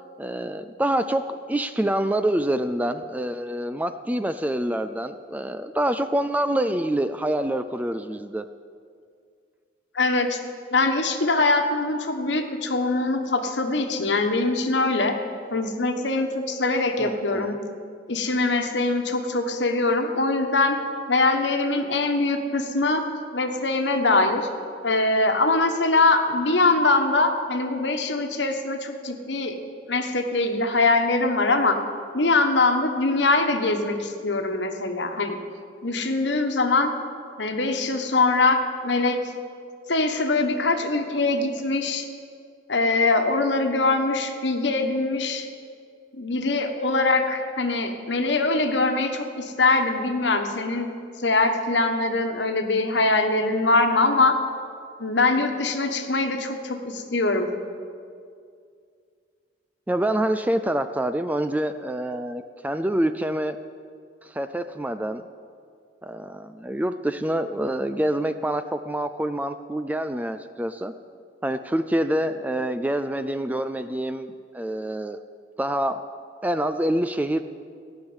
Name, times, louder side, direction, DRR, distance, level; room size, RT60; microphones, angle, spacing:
voice 1, 0.2-8.4 17.0-17.6 59.9-63.6 64.2-65.2 66.0-70.9 71.4-75.2 75.6-76.0 76.4-77.4, right 1 dB, 10° right, 10 dB, 0.3 m, -26 dB
voice 2, 9.9-10.4 10.7-15.2 15.5-17.6 18.1-20.8 21.1-23.0 23.3-24.5 24.8-29.5 29.9-31.8 32.1-35.4 35.8-36.9 37.4-39.2 39.9-42.1 42.7-45.5 46.2-50.9 51.2-54.3 55.0-57.5, left 3 dB, 70° left, 5 dB, 1.3 m, -23 dB
16.5 x 6.3 x 9.6 m, 2.3 s
head